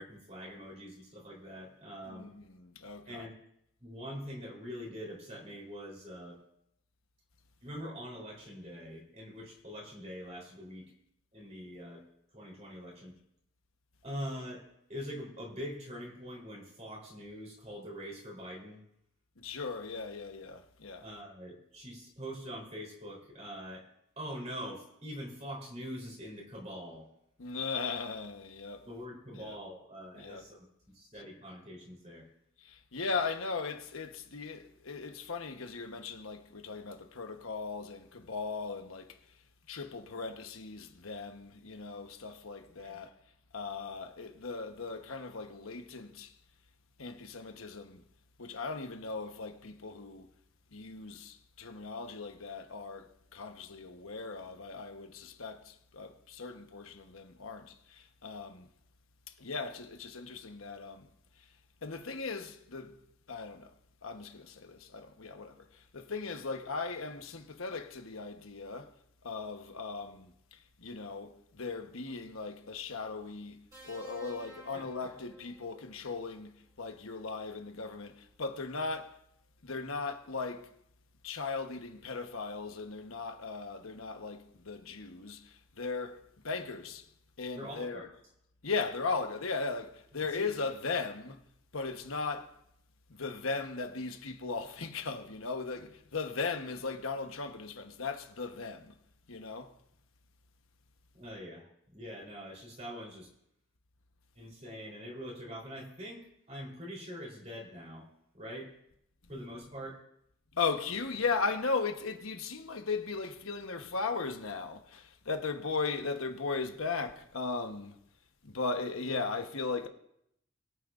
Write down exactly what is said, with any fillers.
American flag emojis and stuff like that. Um, okay. And one thing that really did upset me was, uh, you remember on election day, in which election day lasted a week in the uh, twenty twenty election, uh, it was like a, a big turning point when Fox News called the race for Biden. Sure, yeah, yeah, yeah, yeah. Uh, she posted on Facebook, uh, oh no, even Fox News is in the cabal. Uh, yep. The word cabal yeah. uh, has yeah. some, some steady connotations there. Yeah, I know. It's it's the it's funny because you mentioned, like, we're talking about the protocols and cabal and like triple parentheses them, you know, stuff like that. Uh, it, the the kind of like latent anti-Semitism, which I don't even know if like people who use terminology like that are consciously aware of. I, I would suspect a certain portion of them aren't. Um, yeah, it's just, it's just interesting that. Um, and the thing is, the I don't know. I'm just gonna say this. I don't. Yeah, whatever. The thing is, like, I am sympathetic to the idea of, um, you know, there being like a shadowy or, or like unelected people controlling like your life in the government, but they're not. They're not like child-eating pedophiles, and they're not. Uh, they're not like the Jews. They're bankers, and they're, they're yeah, they're oligarchs. Yeah, yeah, like, there is a them, but it's not the them that these people all think of. You know, the the them is like Donald Trump and his friends. That's the them. You know. Oh yeah, yeah. No, it's just that one's just insane, and it really took off. And I think I'm pretty sure it's dead now, right? For the most part. Oh, Q? Yeah, I know. It's it. You'd seem like they'd be like feeling their flowers now that their boy that their boy is back. Um, but it, yeah, I feel like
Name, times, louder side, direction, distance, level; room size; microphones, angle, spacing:
voice 1, 0.0-2.3 3.0-3.3 3.8-6.4 7.6-10.9 11.3-12.0 12.3-13.2 14.0-14.6 14.9-18.8 21.0-23.8 24.2-27.1 28.8-32.3 42.8-43.0 74.7-74.8 87.5-88.1 90.4-90.5 101.1-103.3 104.4-108.1 108.3-108.7 109.3-110.0, equal, 30° right, 3.7 m, -44 dB
voice 2, 2.0-3.3 19.4-21.1 27.4-28.9 29.3-29.6 30.2-30.4 32.6-39.2 39.7-43.1 43.5-46.3 47.0-48.0 48.4-50.3 50.7-58.7 59.4-61.1 61.8-63.0 63.3-63.7 64.0-68.9 69.2-79.2 79.6-80.7 81.2-87.1 87.4-88.1 88.6-91.4 91.7-92.5 93.1-98.9 99.3-99.7 110.5-118.0 118.4-119.9, left 4 dB, 80° left, 1.1 m, -37 dB
sound 1, 73.7-76.0 77.3-77.5, right 3 dB, 15° right, 3.8 m, -52 dB
22.5 x 8.4 x 2.6 m
head